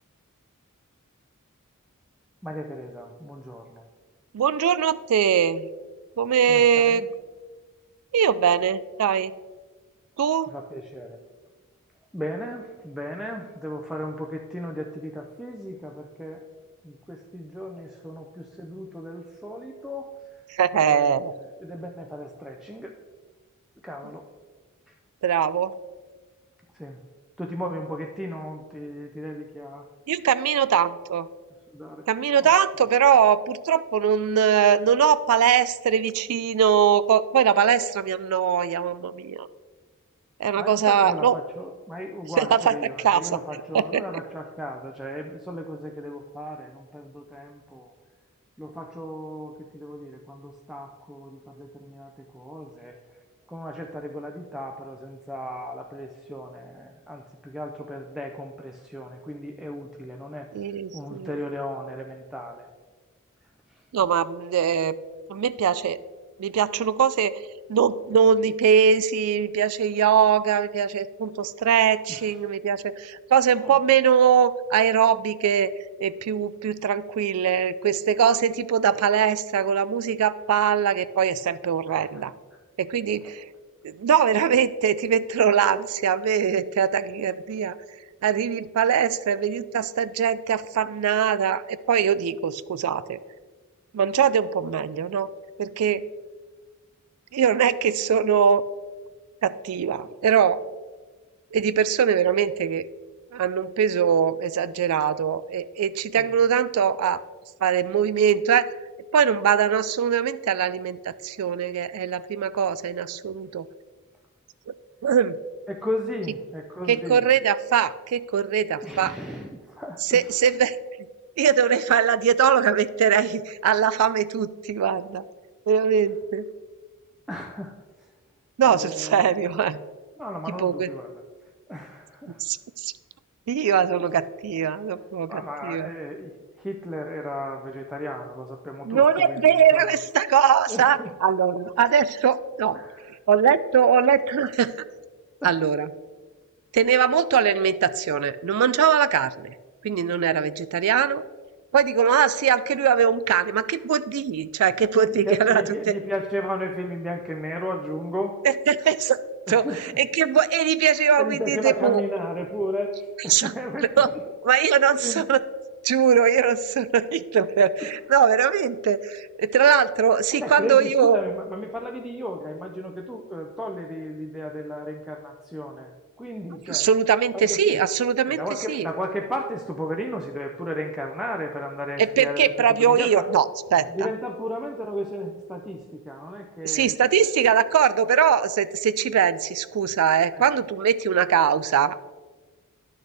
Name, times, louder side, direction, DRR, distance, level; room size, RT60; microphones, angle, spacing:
voice 1, 2.4-3.9 6.5-7.1 10.5-11.2 12.1-16.4 16.8-20.2 20.8-21.3 21.6-22.9 23.8-24.2 26.8-27.0 27.4-29.8 31.7-32.1 32.4-32.5 40.5-47.9 48.6-53.0 53.5-60.6 60.9-62.7 72.1-72.3 73.6-73.8 81.9-82.2 106.2-106.3 115.7-117.2 118.8-120.2 127.3-127.8 128.6-129.1 130.2-131.1 131.7-132.4 135.3-139.8 140.7-141.1 142.7-143.0 145.4-145.6 155.1-158.4 159.5-160.0 161.2-163.9 164.8-165.3 167.8-167.9 170.3-175.9 176.2-176.9 177.3-177.8 178.2-183.3 183.7-187.3 190.3-190.4, equal, ahead, 1 dB, 0.5 m, -34 dB
voice 2, 4.3-5.7 6.2-7.0 8.1-9.3 10.2-10.5 20.5-21.3 25.2-25.7 30.1-31.3 32.1-39.5 40.4-41.3 42.4-42.8 43.0-43.2 43.7-44.0 60.5-61.4 63.9-64.9 65.3-66.0 66.4-67.3 67.7-75.7 76.0-82.3 82.8-83.4 83.8-87.7 88.2-93.2 93.9-95.3 95.6-96.0 97.3-98.6 99.4-100.6 101.5-102.9 103.3-107.2 107.6-108.7 109.1-113.7 115.0-115.4 116.9-119.1 120.0-120.8 121.4-125.2 125.7-126.5 128.6-129.8 130.6-130.9 132.4-132.6 132.8-132.9 133.5-135.9 138.9-142.8 143.3-144.7 145.4-145.9 146.7-149.5 149.8-151.2 151.7-155.6 158.4-159.2 159.5-162.0 163.3-163.5 164.0-164.1 164.4-165.4 165.8-171.2 176.7-178.4 178.7-178.9 182.0-183.4 183.7-184.1 186.6-192.2, right 8 dB, 80° right, 17 dB, 0.4 m, -21 dB
10.5 x 6.5 x 3.4 m, 1.3 s
head